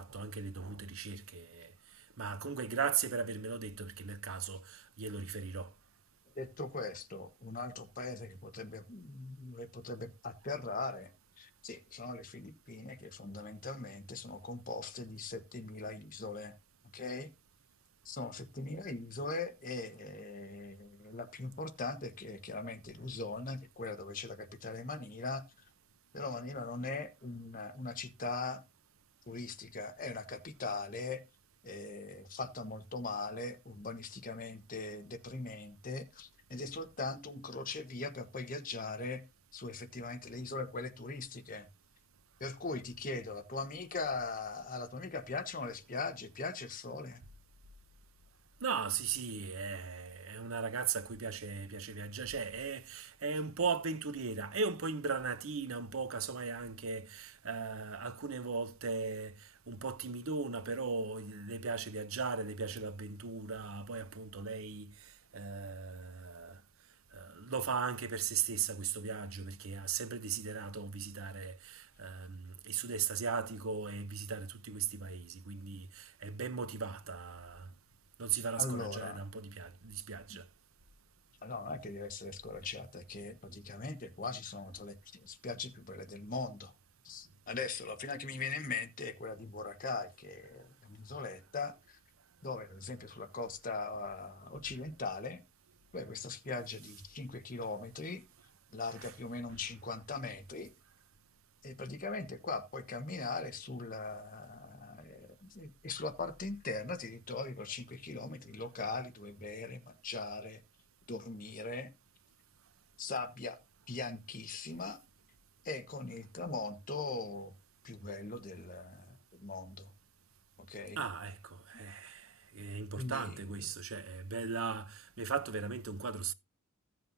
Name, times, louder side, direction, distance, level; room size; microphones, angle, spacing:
voice 1, 0.0-1.7 2.2-5.7 48.6-66.6 67.1-77.7 78.2-80.5 99.0-99.1 121.0-126.3, right 5 dB, 85° right, 0.8 m, -38 dB
voice 2, 6.3-11.1 11.4-16.5 16.9-17.3 18.0-25.4 26.1-28.6 29.3-31.2 31.6-39.2 39.5-41.7 42.4-47.2 78.6-79.2 80.3-80.4 81.4-86.7 87.0-92.0 92.4-95.4 95.9-98.2 98.7-100.7 101.6-110.6 111.1-111.9 113.0-113.6 113.9-115.0 115.6-117.5 117.8-119.9 120.7-121.0 123.0-123.4, left 3 dB, 45° left, 1.2 m, -40 dB
15.5 x 7.6 x 2.7 m
head